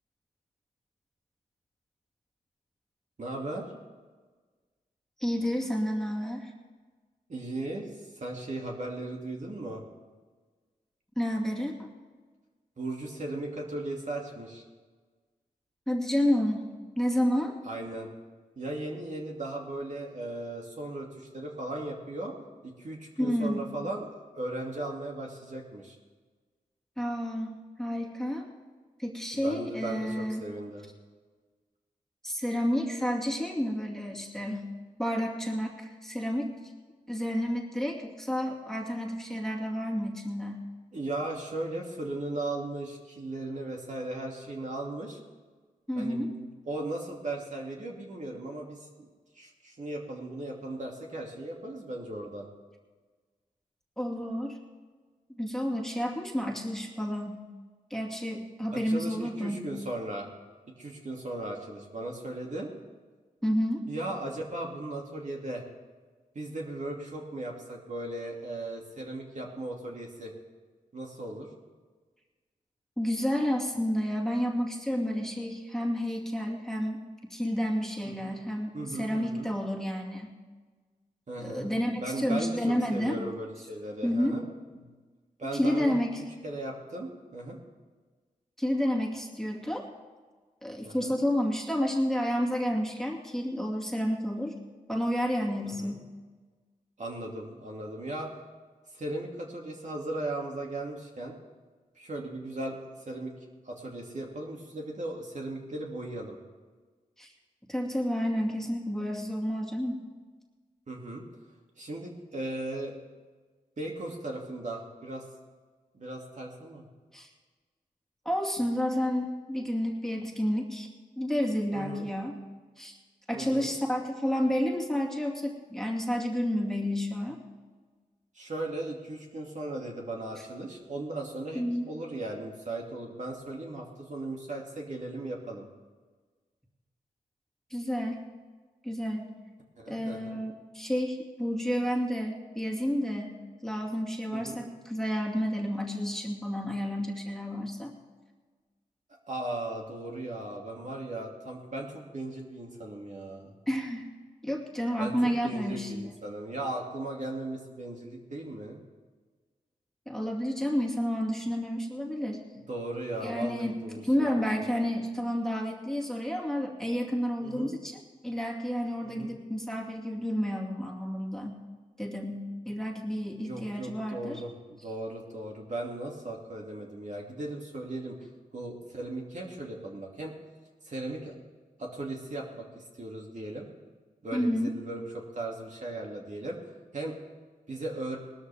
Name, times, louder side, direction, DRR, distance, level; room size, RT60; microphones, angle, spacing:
voice 1, 3.2-3.7 7.3-9.8 12.8-14.6 17.6-18.1 18.6-22.3 22.6-26.0 29.4-30.9 40.9-45.2 45.9-49.1 49.3-52.5 58.7-60.3 60.8-62.7 63.9-65.6 66.3-70.3 70.9-71.5 78.0-78.3 78.7-79.5 81.3-81.7 81.9-84.9 85.4-86.1 86.4-87.6 90.8-91.1 95.6-96.0 97.0-98.3 98.9-101.4 101.9-103.3 103.6-106.4 110.9-111.2 111.8-112.9 113.8-115.2 115.9-116.9 121.7-122.1 123.3-123.7 128.3-135.7 139.8-140.4 144.3-144.6 149.3-153.5 155.0-155.1 155.4-158.8 162.7-164.7 167.4-167.7 169.0-169.3 173.4-178.2 178.5-180.3 180.8-181.3 181.8-183.7 184.2-186.6 186.9-187.2 187.7-188.2, right 2 dB, 55° right, -1 dB, 2.6 m, -37 dB
voice 2, 5.2-6.5 11.2-11.9 15.9-16.7 17.0-17.5 23.2-23.7 27.0-28.5 29.0-30.4 32.2-34.7 35.0-36.5 37.1-40.6 45.9-46.3 54.0-54.6 55.4-57.4 57.9-59.7 63.4-63.8 73.0-77.0 77.3-80.4 81.4-83.2 84.0-84.4 85.5-86.2 88.6-89.8 90.6-94.5 94.9-96.0 107.2-107.3 107.7-110.0 117.1-117.3 118.3-120.9 121.2-122.4 122.8-123.0 123.3-127.4 131.5-131.9 137.7-138.2 138.8-139.3 139.9-143.3 143.6-147.9 153.7-154.1 154.4-156.1 160.1-162.4 163.2-171.6 172.0-174.4 184.3-184.7, equal, 5° left, 0 dB, 2.3 m, -30 dB
19.5 x 13.0 x 3.6 m, 1.4 s
cardioid pair, 60°, 15 cm